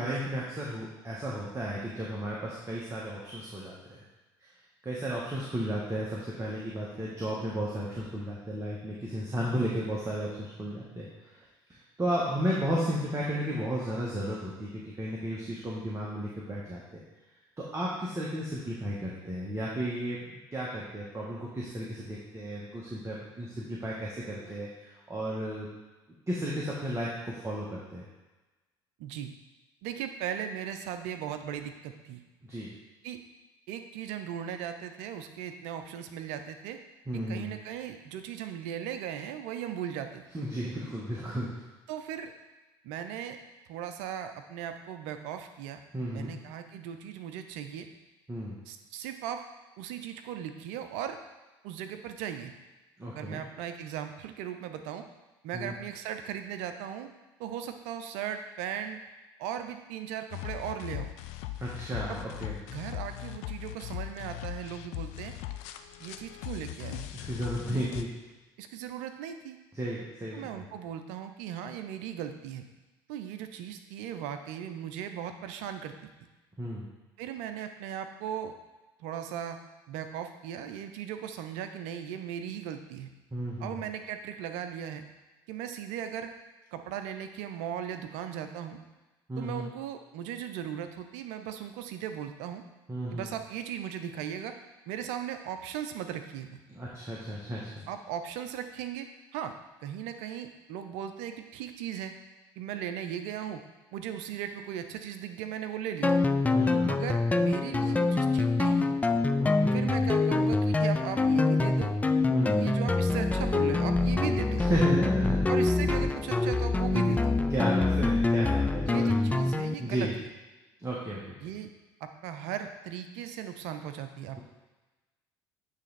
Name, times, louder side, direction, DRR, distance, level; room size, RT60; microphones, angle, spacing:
voice 1, 0.0-4.0 4.8-11.4 11.7-17.0 17.6-25.7 26.3-28.0 32.4-32.7 37.1-37.5 40.3-41.6 45.9-46.3 48.3-48.5 53.0-53.4 55.5-55.7 61.6-62.6 67.1-68.1 69.7-70.6 76.6-76.8 83.3-83.8 89.3-89.7 92.9-93.3 96.7-97.8 106.5-107.0 109.4-109.9 112.3-112.6 114.7-115.4 117.5-119.2 119.8-120.1 120.8-121.2, equal, 25° right, -5 dB, 1.5 m, -33 dB
voice 2, 29.0-29.3 29.8-32.2 33.0-33.2 33.7-36.8 37.1-40.2 41.9-42.3 42.8-43.4 43.7-45.8 46.1-47.9 48.7-49.4 49.8-51.2 51.6-52.5 53.1-55.0 55.4-57.1 57.4-59.0 59.4-61.1 62.1-62.2 62.7-65.3 66.0-67.1 68.6-69.6 70.3-72.6 73.1-76.1 77.2-78.5 79.0-79.6 79.9-83.1 83.6-85.0 85.5-86.3 86.7-88.8 89.4-92.6 93.1-94.5 94.9-96.6 97.9-99.1 99.3-99.5 99.8-102.1 102.6-103.6 103.9-106.2 106.8-109.0 109.7-111.9 112.6-114.7 115.5-117.3 118.8-120.1 121.4-121.7 122.0-124.4, right 9 dB, 70° right, 8 dB, 0.6 m, -37 dB
sound 1, 60.3-68.0, left 14 dB, 70° left, 0.5 m, -39 dB
sound 2, 106.0-119.7, left 3 dB, 10° left, 0.4 m, -25 dB
8.9 x 3.4 x 4.1 m, 1.1 s
hypercardioid pair, 65°, 12 cm